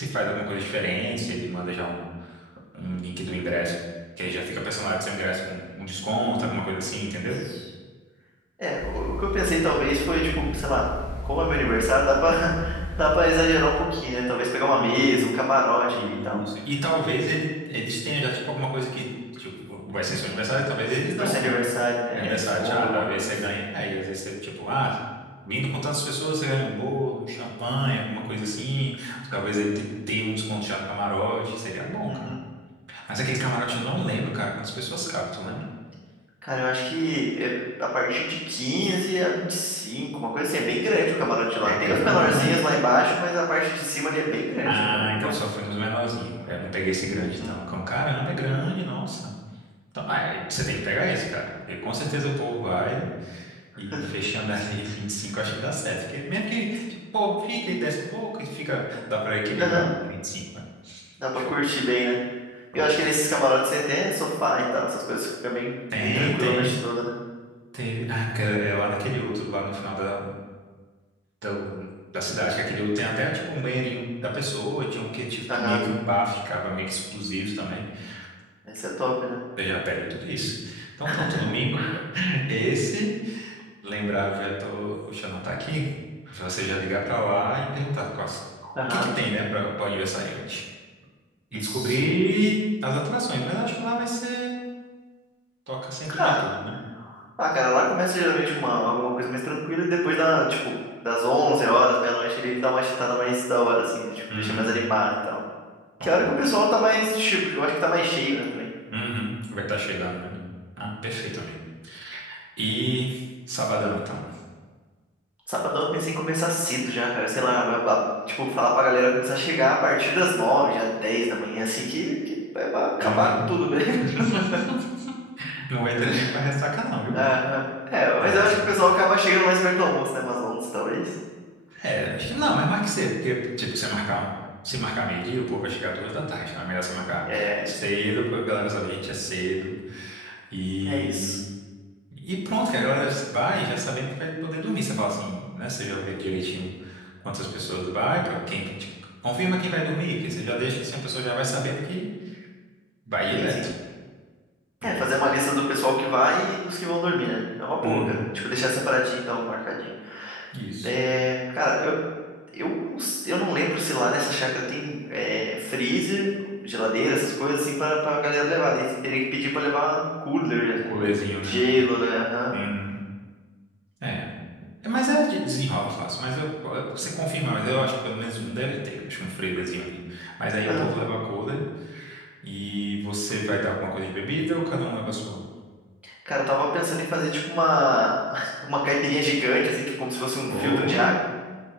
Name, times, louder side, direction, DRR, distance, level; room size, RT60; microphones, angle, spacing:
voice 1, 0.0-2.4 2.7-3.7 4.2-7.4 14.7-15.1 15.9-19.1 19.4-21.5 22.1-25.0 25.4-32.4 32.9-35.6 41.6-42.5 44.6-49.3 49.9-56.8 57.1-60.4 60.8-61.1 61.3-61.5 62.7-62.9 65.9-66.7 67.7-70.3 71.4-71.9 72.1-78.3 79.6-83.6 83.8-85.8 86.3-90.6 91.5-94.5 95.7-96.7 104.3-104.7 106.0-106.2 108.9-110.3 110.8-111.6 111.8-114.4 123.0-123.5 124.0-124.8 125.1-127.2 128.2-128.5 131.7-134.3 134.6-141.4 142.2-148.9 149.2-152.5 153.1-153.7 154.8-155.0 157.8-158.3 160.5-160.9 170.8-171.6 172.5-173.0 174.0-174.3 174.8-185.4 190.5-191.2, right 1 dB, 65° right, -2 dB, 0.8 m, -28 dB
voice 2, 8.6-10.8 11.3-16.4 21.2-23.3 32.0-32.4 36.4-45.3 47.4-47.5 53.7-54.0 59.6-59.9 61.2-62.2 62.7-67.1 75.5-75.8 78.6-79.4 81.0-81.4 88.8-89.1 91.5-92.0 96.2-96.4 97.0-100.8 101.0-105.4 106.0-108.7 115.5-124.3 126.0-126.4 127.1-131.1 137.3-137.6 140.8-141.4 153.3-153.5 154.8-160.5 160.8-161.9 162.5-166.4 166.6-171.0 171.4-172.5 180.7-180.9 186.0-191.2, equal, 5° right, -5 dB, 0.7 m, -24 dB
sound 1, 8.8-13.8, left 1 dB, 40° left, 0.7 m, -32 dB
5.9 x 2.6 x 2.6 m, 1.4 s
head